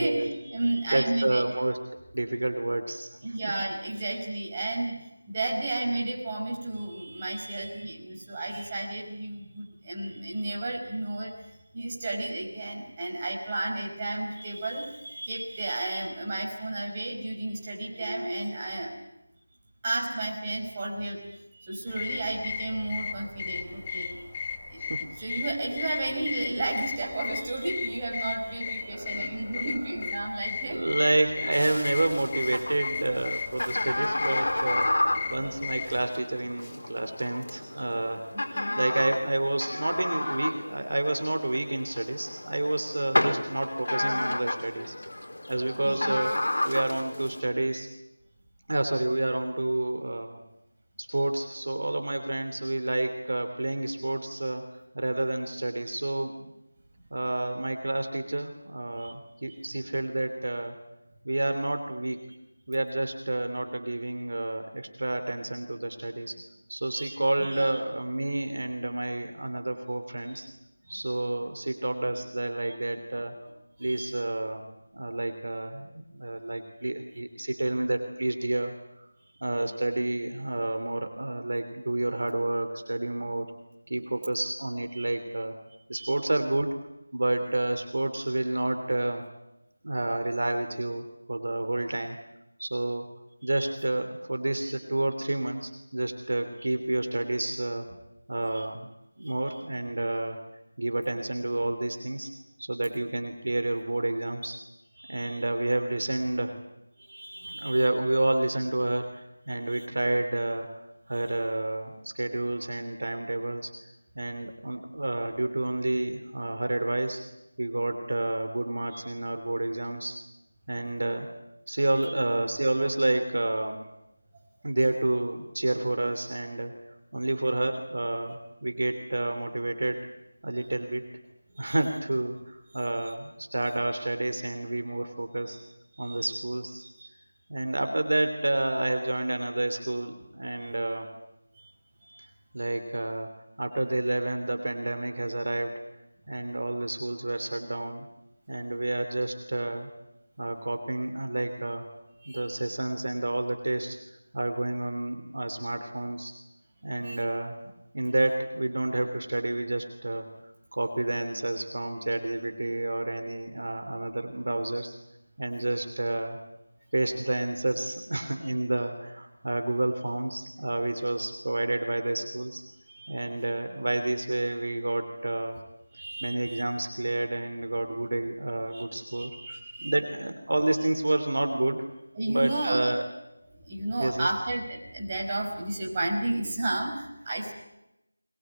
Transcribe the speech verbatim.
um, I That's made the a most difficult words. yeah, exactly. And that day I made a promise to myself. He, so I decided he would um, never ignore his studies again. And I planned a timetable, kept the, um, my phone away during study time, and I asked my friends for help. So slowly I became more confident. Okay. So you, if you have any like this type of story, you have not been preparation and going to exam like that. Like I have never motivated uh, for the studies, but uh, once my class teacher in class tenth, uh, like I, I was not in weak, I, I was not weak in studies. I was uh, just not focusing on the studies, as because uh, we are on to studies. Uh, sorry, we are on to uh, sports. So all of my friends we like uh, playing sports uh, rather than studies. So uh, my class teacher, uh, he, she felt that uh, we are not weak, we are just uh, not giving uh, extra attention to the studies. So she called uh, me and my another four friends. So she told us that like that, uh, please uh, uh, like uh, uh, like ple- he- she tell me that please dear, uh, study uh, more, uh, like do your hard work, study more, keep focus on it. Like uh, sports are good, but uh, sports will not uh, uh, rely with you for the whole time. So just uh, for this two or three months, just uh, keep your studies uh, uh, more, and uh, give attention to all these things so that you can clear your board exams. And uh, we have listened, we have, we all listened to her, and we tried uh, her uh, schedules and timetables. And uh, due to only uh, her advice, we got uh, good marks in our board exams. And uh, she al- uh, she always like uh, there to cheer for us, and only for her uh, we get uh, motivated a little bit to uh, start our studies and be more focused on the schools. And after that uh, I have joined another school. And uh, like uh, after the eleventh the pandemic has arrived, and all the schools were shut down, and we are just uh, uh, copying uh, like uh, the sessions and all the tests are going on our smartphones. And uh, in that we don't have to study, we just uh, copy the answers from ChatGPT or any uh, another browsers, and just uh, paste the answers in the uh, Google Forms, uh, which was provided by the schools. And uh, by this way, we got uh, many exams cleared and got good ex- uh, good score. That uh, all these things were not good, You but know, uh, you know, yes, yes. after that, that of disappointing exam, I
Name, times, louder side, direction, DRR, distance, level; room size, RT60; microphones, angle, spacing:
voice 1, 0.0-1.4 3.2-5.0 5.3-11.5 11.7-19.0 19.8-24.3 24.7-24.9 25.2-30.8 35.2-35.6 38.3-38.8 45.8-46.2 59.0-59.1 59.5-59.6 66.9-67.7 70.9-71.0 72.6-72.8 73.4-73.5 73.8-74.2 84.9-85.1 85.9-86.1 93.5-93.7 98.5-98.6 99.2-99.6 105.0-105.4 107.0-107.9 109.7-109.8 118.9-119.0 122.0-122.1 127.1-127.2 131.5-131.8 133.1-133.2 135.9-136.3 137.0-137.1 140.6-140.7 141.5-141.7 142.0-142.2 152.2-152.5 157.0-157.2 172.9-173.3 175.9-176.6 178.7-178.8 179.1-180.0 182.1-182.8 183.6-187.5, right 2 dB, 20° right, -2 dB, 5.0 m, -33 dB
voice 2, 0.9-1.8 2.1-3.5 24.8-25.0 28.8-29.6 30.6-35.0 35.3-38.2 38.7-45.0 45.5-46.4 46.6-47.9 48.7-50.4 51.0-56.5 57.1-60.8 61.2-62.2 62.7-66.4 66.7-70.5 70.9-73.3 73.8-74.6 74.9-78.7 79.0-79.1 79.4-83.5 83.9-85.6 85.9-86.8 87.1-89.3 89.8-92.2 92.6-93.1 93.4-97.9 98.3-98.9 99.2-100.4 100.8-102.3 102.6-104.6 105.1-106.8 107.5-113.7 114.1-117.3 117.6-120.2 120.7-121.3 121.7-123.8 124.6-126.7 127.1-130.1 130.4-131.1 131.6-135.6 136.0-136.9 137.5-141.1 142.5-143.3 143.6-145.8 146.3-148.1 148.5-149.9 150.4-151.9 152.2-154.0 154.3-156.3 156.8-157.6 157.9-160.3 160.7-164.9 165.4-166.4 166.9-172.6 173.1-175.6 176.2-179.3 179.8-181.9 182.3-183.0 184.0-184.3, right 2 dB, 55° right, 7 dB, 3.1 m, -29 dB
sound 1, 21.9-36.0, left 6 dB, 15° left, 1.0 m, -36 dB
sound 2, 31.5-47.4, left 1 dB, 55° left, 4.5 m, -32 dB
22.5 x 21.5 x 9.2 m, 0.88 s
figure-of-eight pair, 175°, 0 cm